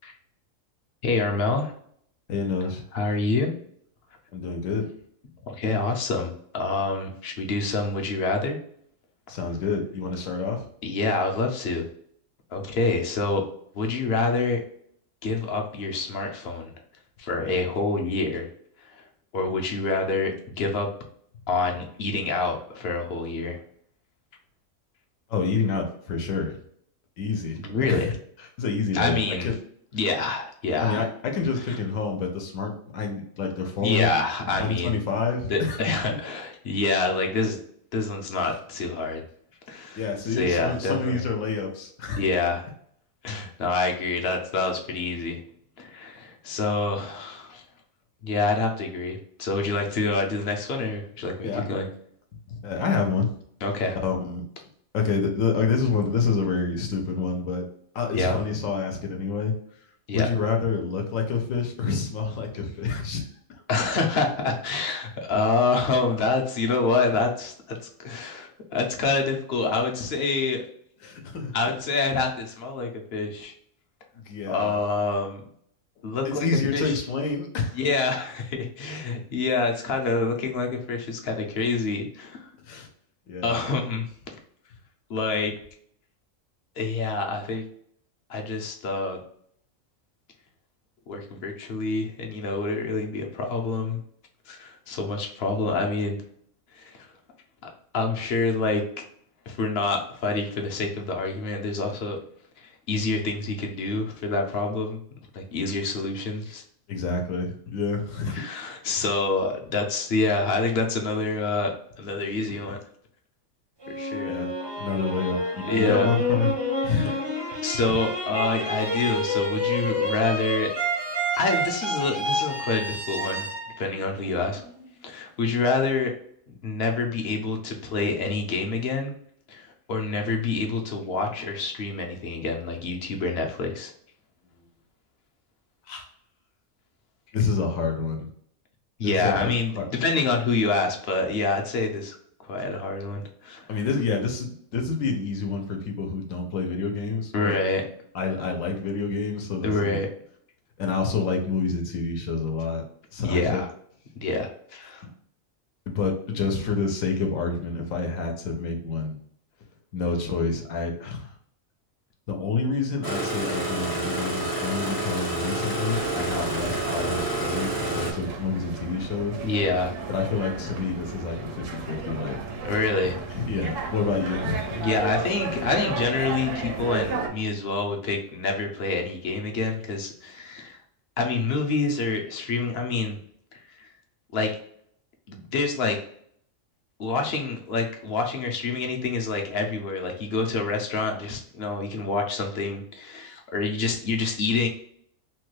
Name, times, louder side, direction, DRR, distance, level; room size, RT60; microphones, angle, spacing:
voice 1, 1.0-1.7 2.9-3.5 5.5-8.6 10.8-11.8 12.5-13.4 13.7-14.6 15.2-16.7 17.2-18.5 18.9-19.0 19.3-20.9 21.5-23.6 27.5-28.1 28.9-29.5 29.9-31.0 31.7-31.8 33.8-35.0 35.5-37.6 37.9-39.2 39.7-41.2 42.1-42.7 43.2-45.4 45.8-47.6 48.2-51.9 53.6-54.0 58.1-58.4 60.1-60.3 63.7-70.6 71.5-73.5 74.5-75.4 76.0-76.5 76.7-76.9 77.7-82.5 83.4-84.1 85.1-85.5 86.8-87.6 88.3-89.2 91.1-94.0 94.5-96.2 96.7-97.1 97.6-98.8 99.5-102.2 102.6-105.0 105.3-106.6 108.3-112.8 113.9-114.4 115.7-116.1 117.0-117.1 117.6-120.7 121.4-123.5 123.8-124.6 125.0-126.1 126.5-129.1 129.5-133.9 139.0-142.2 142.4-143.7 147.3-147.8 149.6-150.1 153.2-153.7 154.2-155.0 169.4-170.0 172.7-173.2 174.7-180.8 181.2-183.2 183.5-183.9 184.3-184.5 185.3-186.0 187.0-194.7, left 3 dB, 60° left, 3 dB, 0.8 m, -27 dB
voice 2, 2.3-2.8 4.3-4.9 9.3-10.7 25.3-26.6 27.2-27.6 27.9-28.1 28.4-29.5 30.8-34.1 34.6-35.8 40.0-42.2 51.4-51.7 52.5-53.3 54.0-54.4 54.9-57.7 57.9-59.5 60.1-63.3 71.0-71.5 74.3-74.7 76.2-77.8 82.6-82.9 83.3-83.6 106.9-108.4 114.3-116.5 116.8-117.1 135.9-136.1 137.3-138.3 139.0-139.5 139.8-139.9 143.7-147.6 148.1-150.0 150.8-152.8 153.1-153.6 155.9-159.2 159.9-161.3 162.3-169.4 170.1-172.4 173.3-174.6, left 5 dB, 85° left, 3 dB, 1.1 m, -28 dB
sound 1, 113.8-124.8, equal, 35° right, 0.4 m, -29 dB
Engine starting, 163.0-168.1, right 1 dB, 35° left, 0.3 m, -29 dB
sound 2, 165.9-177.3, right 4 dB, 75° right, 1.0 m, -33 dB
3.1 x 2.2 x 3.1 m, 0.65 s
omnidirectional pair, 1.3 m